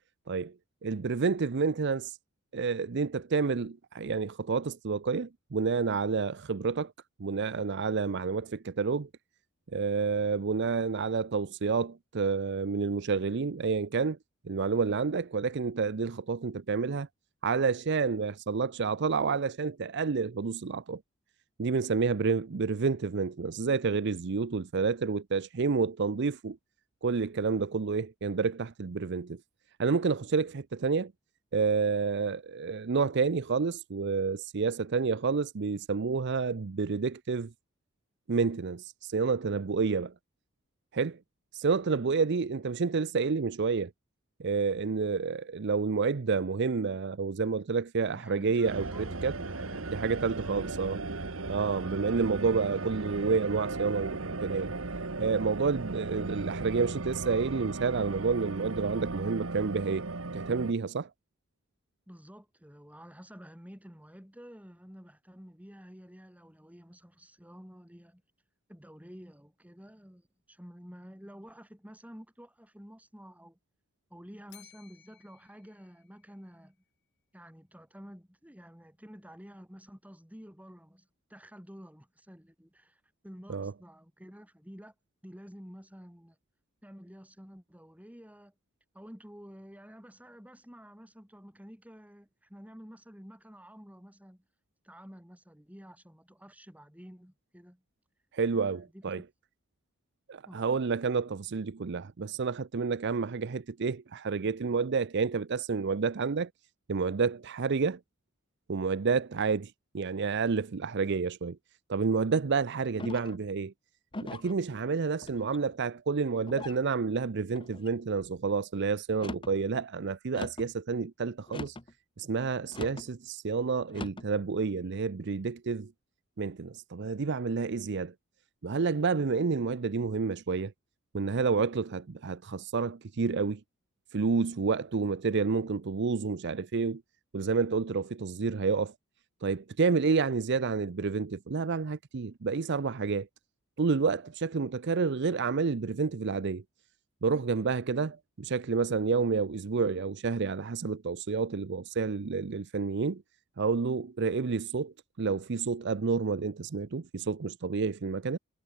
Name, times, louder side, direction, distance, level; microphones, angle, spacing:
voice 1, 0.8-2.2 2.5-6.9 7.2-9.1 9.7-14.2 14.5-17.1 17.4-21.0 21.6-26.6 27.0-29.4 29.8-31.1 31.5-37.5 38.3-40.1 40.9-41.2 41.5-43.9 44.4-49.4 49.9-51.0 51.5-54.7 55.2-60.0 60.3-61.1 83.5-83.7 98.3-99.2 100.3-106.5 106.9-108.0 108.7-111.6 111.9-113.7 114.2-121.8 122.2-125.9 126.4-128.1 128.6-130.7 131.1-133.6 134.1-137.0 137.3-138.9 139.4-143.3 143.8-146.6 147.2-153.2 153.6-158.4, right 5 dB, 55° right, 0.6 m, -29 dB
voice 2, 48.1-51.2 51.7-52.1 62.1-68.2 68.7-73.6 74.1-76.8 77.3-84.9 85.2-86.4 86.8-88.5 88.9-94.4 94.8-97.8 98.5-99.2 100.5-100.6, equal, 5° right, 6.8 m, -50 dB
sound 1, 48.6-60.7, right 3 dB, 75° right, 1.5 m, -36 dB
Bell, 74.5-76.7, left 12 dB, 55° left, 5.5 m, -59 dB
sound 2, 113.0-113.5 114.1-114.6 115.2-115.7 116.5-116.9 117.5-118.0 119.1-119.6 120.3-120.7 121.5-121.9 122.7-123.1 123.9-124.3, left 2 dB, 25° left, 1.4 m, -41 dB
head